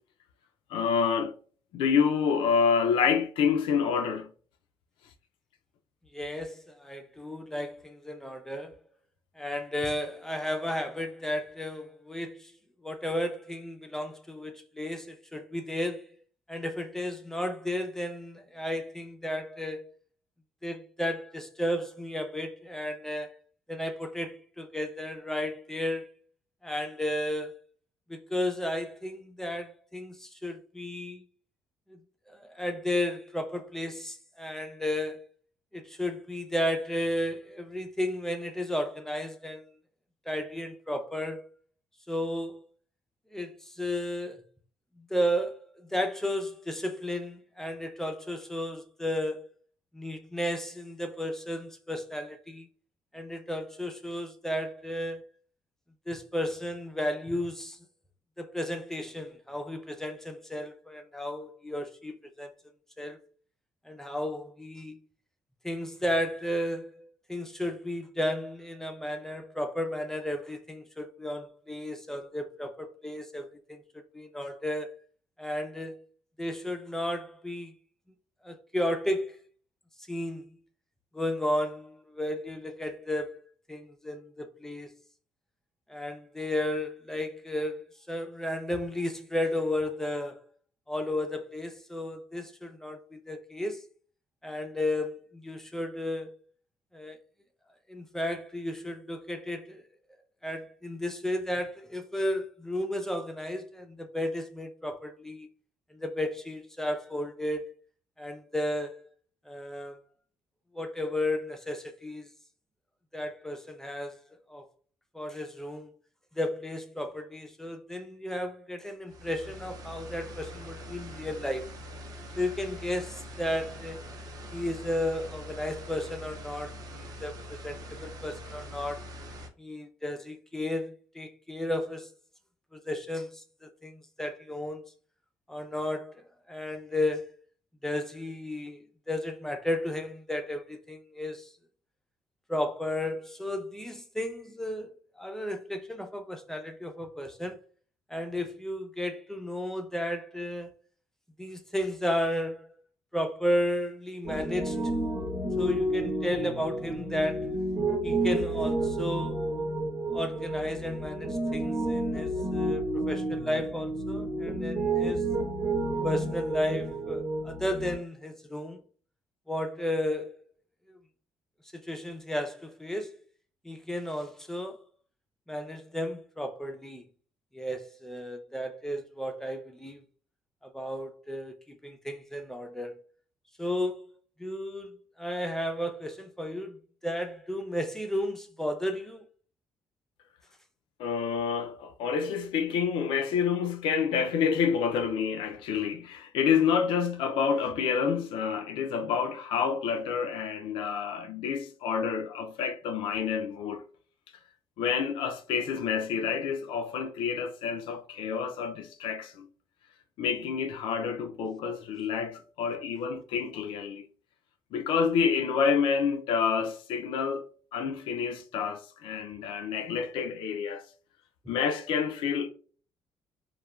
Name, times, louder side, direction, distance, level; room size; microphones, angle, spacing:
voice 1, 0.7-1.3 1.7-4.3 191.0-203.8 204.8-209.5 210.2-214.0 214.7-217.5 217.7-220.8 221.5-222.5, left 6 dB, 85° left, 0.4 m, -28 dB
voice 2, 6.1-8.7 9.4-12.5 12.8-16.1 16.5-19.9 20.6-23.4 23.7-26.1 26.6-27.6 28.1-31.2 31.9-32.0 32.3-35.2 35.7-39.7 40.3-41.5 42.1-42.6 43.3-44.4 45.0-49.4 49.9-52.7 53.1-55.2 56.1-57.8 58.4-62.5 63.0-63.2 63.9-65.0 65.6-73.8 74.1-74.9 75.4-76.0 76.4-77.7 78.4-79.4 80.1-80.6 81.1-83.4 83.7-84.9 85.9-90.4 90.9-93.8 94.4-96.3 96.9-97.2 97.9-99.8 100.4-105.5 105.9-107.7 108.2-109.1 109.5-110.0 110.7-112.3 113.1-114.2 114.5-114.7 115.1-115.9 116.4-121.7 122.4-124.0 124.5-129.1 129.6-132.1 132.7-134.8 135.5-136.1 136.5-137.3 137.8-141.5 142.5-144.9 145.2-147.6 148.1-150.7 151.4-152.7 153.1-154.8 155.6-157.6 158.0-159.5 160.1-165.2 166.0-168.8 169.5-170.4 170.9-171.0 171.7-173.1 173.6-174.8 175.5-177.1 177.5-180.1 180.6-183.0 183.6-184.1 184.4-186.8 187.0-189.2, left 1 dB, 5° left, 0.4 m, -33 dB
sound 1, 119.1-129.5, equal, 50° right, 0.5 m, -43 dB
Piano, 154.2-167.9, right 2 dB, 25° right, 0.9 m, -30 dB
3.1 x 2.1 x 2.3 m
cardioid pair, 135°, 9 cm